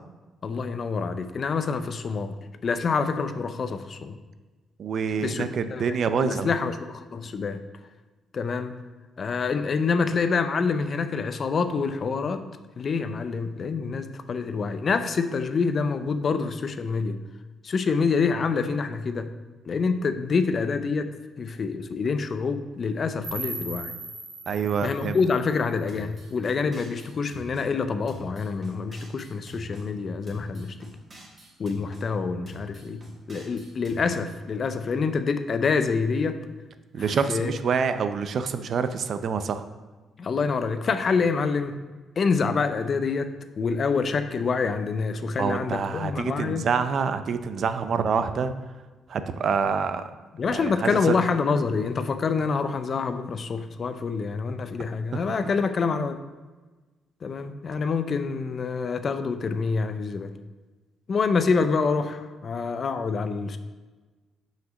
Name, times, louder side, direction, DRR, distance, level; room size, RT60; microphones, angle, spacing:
voice 1, 0.4-2.3 2.6-4.2 5.2-5.9 6.2-7.6 8.3-8.8 9.2-12.5 12.8-17.2 17.6-19.3 19.7-21.1 21.4-23.9 24.8-30.8 31.6-36.4 37.3-37.6 40.2-41.7 42.2-46.7 50.4-56.2 57.2-60.3 61.1-63.6, left 5 dB, 45° left, 10 dB, 0.5 m, -26 dB
voice 2, 4.8-6.5 24.5-25.2 36.9-39.6 45.3-48.5 49.1-50.1 50.5-51.2 55.1-55.6 57.7-57.8, right 6 dB, 60° right, 10 dB, 0.5 m, -27 dB
sound 1, 23.2-26.2, right 3 dB, 75° right, 2.3 m, -39 dB
sound 2, 25.9-27.7 28.1-29.9 30.3-32.1 32.5-34.3, equal, 40° right, 2.2 m, -45 dB
5.8 x 5.7 x 5.2 m, 1.3 s
cardioid pair, 90°, 0 cm